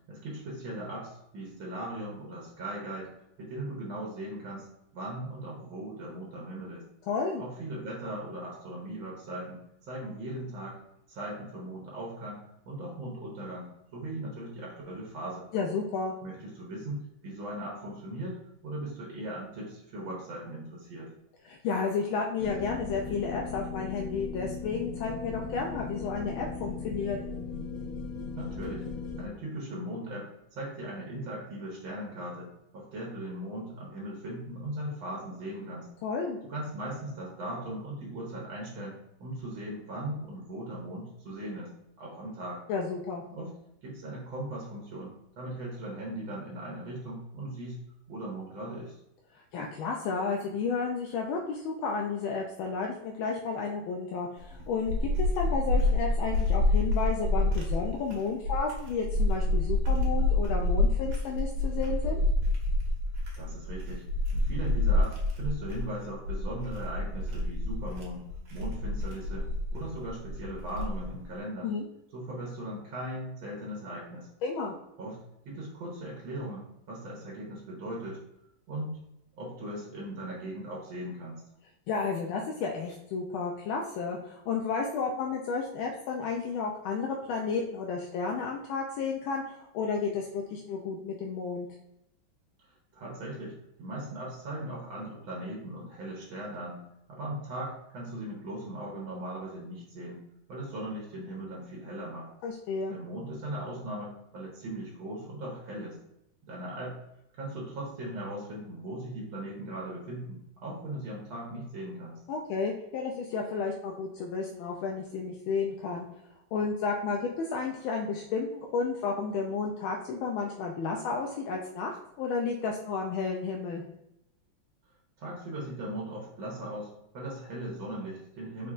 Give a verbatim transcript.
Es gibt spezielle Apps wie Stellarium oder Skyguide, mit denen du genau sehen kannst, wann und auch wo der Mond am Himmel ist. Toll. Auch viele Wetter- oder Astronomie-Webseiten zeigen jeden Tag Zeiten für Mondaufgang und auch Monduntergang, sowie natürlich die aktuelle Phase. Ja, super. Möchtest du wissen, wie so eine App funktioniert, oder bist du eher an Tipps für Webseiten interessiert? Ja, also ich lade mir ja gerne sehr viele Apps auf mein Handy. Deswegen zeig mir doch gerne mal, wie so eine App funktioniert. Natürlich. Eine typische Mond-App zeigt dir eine interaktive Sternenkarte, auf der du den Mond am Himmel finden und seine Phasen sehen kannst. Toll. Du kannst meistens das Datum und die Uhrzeit einstellen, um zu sehen, wann und wo der Mond zu sehen ist, auch am Tag. Ja, super. Oft gibt es eine Kompassfunktion. Damit hältst du dein Handy dann in eine Richtung und siehst, wo der Mond gerade ist. Ja, klasse. Also die hören sich ja wirklich super an, diese Apps. Da lade ich mir gleich mal eine runter. Und gibt es dann bei solchen Apps eigentlich auch Hinweise, wann besondere Mondphasen, wie jetzt zum Beispiel Supermond oder Mondfinsternis, zu sehen sind? Das ist richtig. In vielen dieser Apps findest du Hinweise auf besondere Ereignisse wie Supermond, Mondfinsternisse oder sogar spezielle Warnungen im Kalender. Mhm. So verpasst du dann kein seltenes Ereignis. Immer. Oft gibt es kurze Erklärungen, was das Ergebnis bedeutet und ob du es in deiner Gegend auch sehen kannst. Ja, also das ist ja echt super, klasse. Und weißt du, ob man mit solchen Apps dann eigentlich auch andere Planeten oder Sterne am Tag sehen kann? Oder geht das wirklich nur gut mit dem Mond? Tatsächlich, die meisten Apps zeigen auch andere Planeten und helle Sterne an, aber am Tag kannst du sie mit bloßem Auge normalerweise nicht sehen, weil das Sonnenlicht den Himmel dann viel heller macht. Der Verstehe. Mond ist eine Ausnahme, weil er ziemlich groß und auch hell ist. Mit einer App kannst du trotzdem herausfinden, wo sich die Planeten gerade befinden, auch wenn du sie am Tag nicht sehen kannst. Okay, ja, das ist ja vielleicht mal gut zu wissen, auch wenn ich sie nicht sehen kann. Und sag mal, gibt es eigentlich einen bestimmten Grund, warum der Mond tagsüber manchmal blasser aussieht als nachts? Oder liegt das nur am hellen Himmel? Tagsüber sieht der Mond oft blasser aus, weil das helle Sonnenlicht den Himmel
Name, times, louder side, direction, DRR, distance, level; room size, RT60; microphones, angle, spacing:
voice 1, 0.1-3.1 3.4-4.7 4.9-6.8 7.4-10.8 11.1-12.4 12.7-15.5 16.2-21.1 28.4-28.8 29.2-35.9 36.4-41.7 42.0-42.6 43.3-43.5 43.8-47.8 48.1-48.9 63.4-64.0 64.3-68.2 68.5-71.7 72.1-74.3 75.0-75.2 75.5-78.2 78.7-79.0 79.4-81.4 92.9-96.8 97.1-100.2 100.5-102.3 102.9-106.0 106.4-107.0 107.4-112.1 125.2-126.9 127.1-128.7, right 1 dB, 85° right, -3 dB, 1.8 m, -38 dB
voice 2, 7.1-7.4 15.5-16.1 21.4-27.2 36.0-36.4 42.7-43.2 49.3-62.2 71.6-71.8 74.4-74.7 81.9-91.7 102.4-103.0 112.3-116.1 116.5-123.8, left 5 dB, 85° left, 0 dB, 1.4 m, -32 dB
sound 1, 22.4-29.3, left 5 dB, 65° left, 0.9 m, -37 dB
sound 2, 54.4-71.2, left 2 dB, 65° right, 1.7 m, -28 dB
4.3 x 4.3 x 2.4 m, 0.82 s
omnidirectional pair, 2.1 m